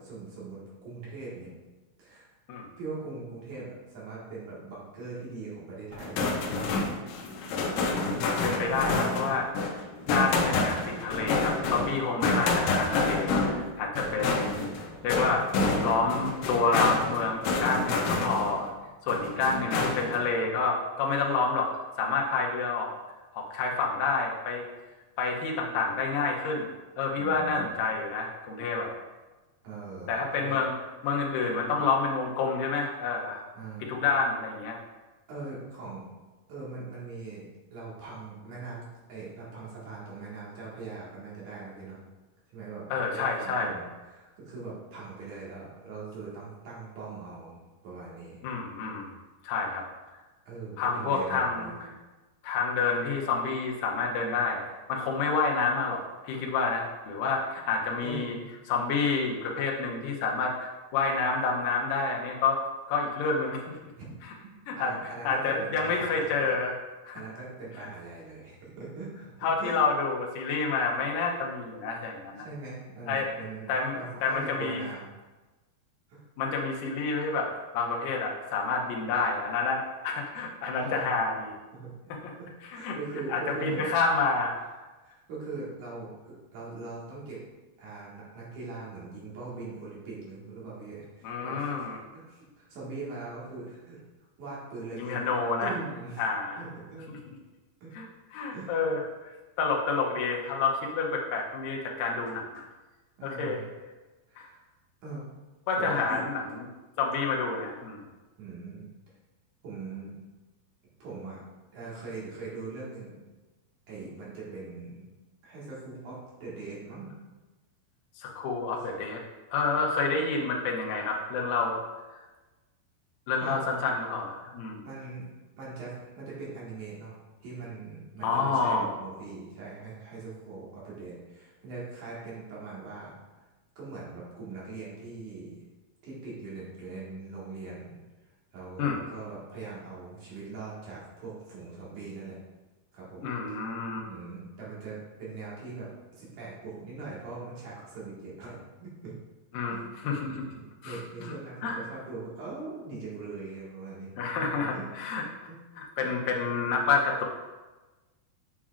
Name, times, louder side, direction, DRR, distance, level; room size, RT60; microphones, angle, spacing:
voice 1, 0.0-1.5 2.0-2.3 2.8-6.9 14.2-14.7 19.4-20.0 27.2-27.7 29.6-30.6 31.4-31.9 33.6-33.9 35.3-36.1 36.5-42.0 42.5-42.9 43.1-48.4 50.5-51.9 58.0-58.4 64.0-64.1 64.8-66.5 67.1-69.3 69.6-69.8 72.4-75.1 76.1-76.2 80.7-81.1 81.7-81.9 82.4-83.9 85.0-87.4 87.8-94.0 94.4-95.3 95.6-96.2 96.6-97.1 97.8-97.9 98.5-98.7 103.2-103.7 104.3-104.6 105.0-105.3 105.8-106.2 108.4-108.9 109.6-110.1 111.0-111.4 111.7-113.1 113.9-115.0 115.4-117.1 123.4-123.6 124.8-125.3 125.6-133.1 133.8-135.6 136.0-138.0 138.5-142.4 142.9-143.6 144.1-149.2 149.7-149.9 150.5-154.1 154.7-154.9 155.5-155.6 156.0-156.1, right 3 dB, 55° right, -7 dB, 2.7 m, -41 dB
sound 1, 5.9-18.7 19.1-20.3, left 3 dB, 85° left, 1.9 m, -28 dB
voice 2, 7.7-9.5 10.1-14.7 15.0-15.5 15.8-18.7 19.1-21.7 22.0-22.9 23.3-24.7 25.2-26.7 27.0-28.9 30.1-30.7 31.0-33.4 33.9-34.8 42.9-43.7 48.4-49.1 49.4-49.9 50.8-51.7 52.4-54.6 54.9-58.4 58.7-62.6 62.9-63.7 64.7-64.9 65.2-66.8 67.0-67.2 69.4-72.5 73.1-73.3 73.7-74.8 76.4-81.5 82.7-83.0 83.3-84.6 91.2-92.0 95.0-95.7 96.2-96.6 97.1-97.2 98.0-98.1 98.3-99.0 99.6-102.7 103.2-103.6 104.4-104.5 105.7-106.7 107.0-108.0 118.2-119.2 119.5-121.8 123.3-124.8 128.2-128.9 138.8-139.0 143.2-144.0 149.5-150.5 150.8-151.3 151.6-151.8 154.2-155.2 155.8-157.2, left 4 dB, 70° left, 0 dB, 2.3 m, -29 dB
7.2 x 6.1 x 2.5 m, 1.2 s
omnidirectional pair, 4.8 m